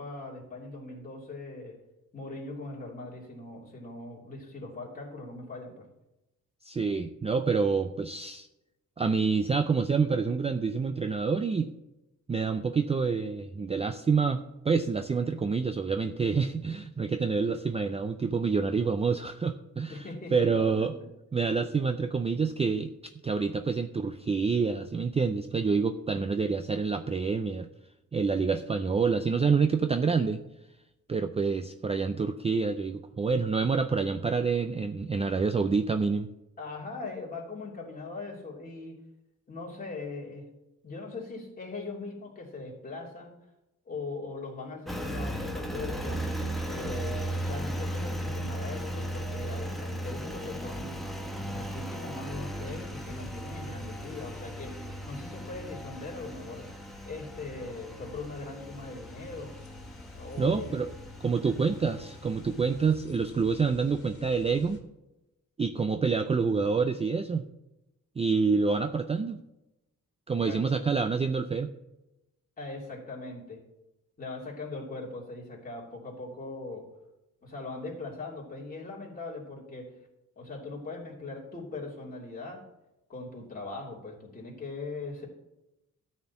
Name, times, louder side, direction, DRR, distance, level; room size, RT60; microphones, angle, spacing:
voice 1, 0.0-1.8 2.1-5.9 19.9-20.9 36.6-39.0 39.5-40.5 40.8-43.4 43.8-46.4 46.7-50.9 51.3-56.7 57.1-59.6 60.1-60.8 70.4-70.9 72.6-73.6 74.2-76.9 77.4-79.9 80.4-82.7 83.1-85.3, left 3 dB, 30° left, -4 dB, 3.0 m, -40 dB
voice 2, 6.6-8.5 9.0-11.7 12.3-20.9 21.3-22.9 23.2-27.7 28.1-30.4 31.1-36.3 60.4-60.9 61.2-64.8 65.6-67.4 68.2-69.4 70.3-71.7, right 5 dB, 20° right, 8 dB, 0.4 m, -27 dB
Engine, 44.9-62.8, right 1 dB, ahead, 1.1 m, -37 dB
sound 1, 52.7-64.8, left 3 dB, 65° left, 2.0 m, -50 dB
13.0 x 4.4 x 8.3 m, 0.95 s
wide cardioid pair, 145°, 31 cm